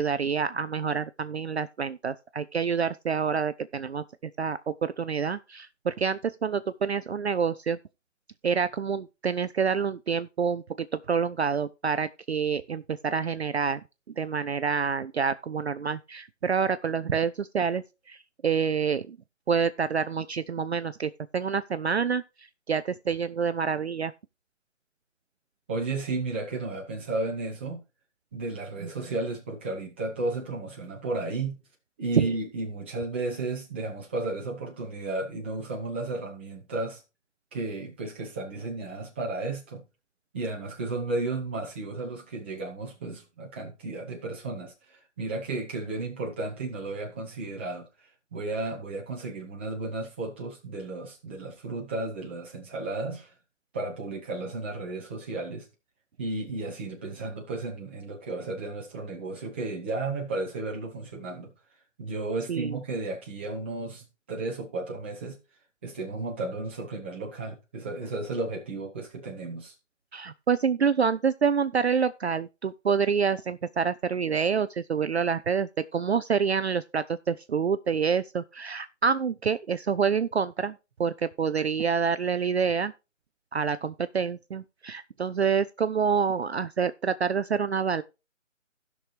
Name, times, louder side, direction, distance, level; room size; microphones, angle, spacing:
voice 1, 0.0-4.0 4.4-7.8 8.4-13.8 14.1-18.2 18.4-19.2 19.5-24.1 28.8-28.9 32.2-32.3 62.5-62.8 70.1-82.9 83.5-88.0, right 6 dB, 55° right, 0.5 m, -27 dB
voice 2, 25.7-27.8 28.3-31.6 32.0-37.0 37.5-39.8 40.3-47.9 48.3-53.3 53.7-55.7 56.2-61.5 62.0-65.4 65.8-69.7, right 2 dB, 10° right, 0.9 m, -33 dB
16.0 x 6.0 x 3.3 m
figure-of-eight pair, 160°, 39 cm